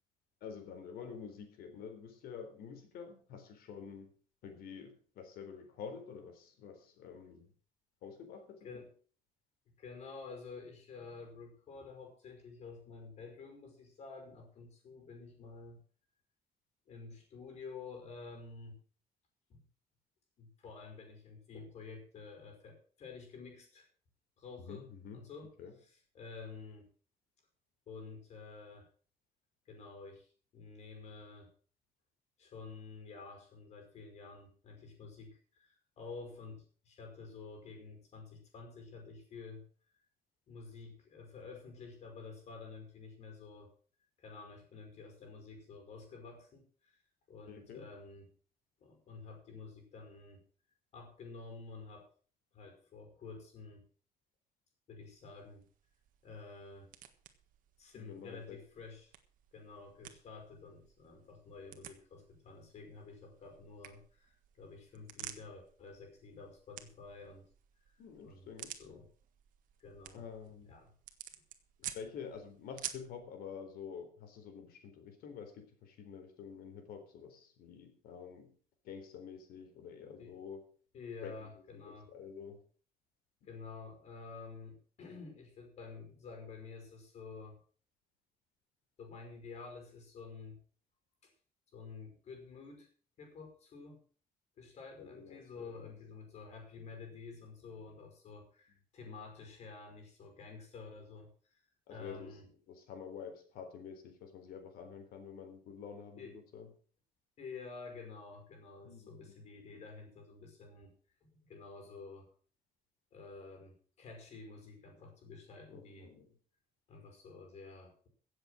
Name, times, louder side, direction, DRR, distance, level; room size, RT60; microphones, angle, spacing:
voice 1, 0.4-4.1 4.4-7.5 8.0-8.7 24.6-25.2 25.6-25.7 47.5-47.9 57.9-58.6 68.0-69.0 70.1-70.7 71.9-78.5 78.8-80.6 81.2-81.3 81.8-82.6 95.0-96.0 101.9-102.4 102.7-106.7 108.8-109.8 115.7-116.3, left 6 dB, 80° left, 6 dB, 3.9 m, -48 dB
voice 2, 9.8-15.8 16.9-18.8 19.5-19.6 20.4-23.9 24.4-25.5 25.8-26.9 27.9-28.9 29.7-31.5 32.4-39.7 40.5-43.7 44.2-47.0 47.3-48.3 48.8-50.4 50.9-52.1 52.5-53.9 54.9-55.7 56.2-56.9 57.8-59.1 59.5-67.5 68.2-69.1 69.8-70.3 70.6-70.9 71.8-71.9 80.2-80.4 80.9-82.1 83.4-87.6 89.0-90.6 91.2-91.3 91.7-92.9 93.2-94.0 94.6-101.6 101.9-102.5 106.2-106.4 107.4-111.0 111.2-112.3 113.1-116.1 116.9-118.1, left 4 dB, 45° left, 4 dB, 5.5 m, -50 dB
sound 1, 55.0-73.2, right 11 dB, 60° right, 1.6 m, -52 dB
16.0 x 7.9 x 6.4 m, 0.43 s
cardioid pair, 180°, 15 cm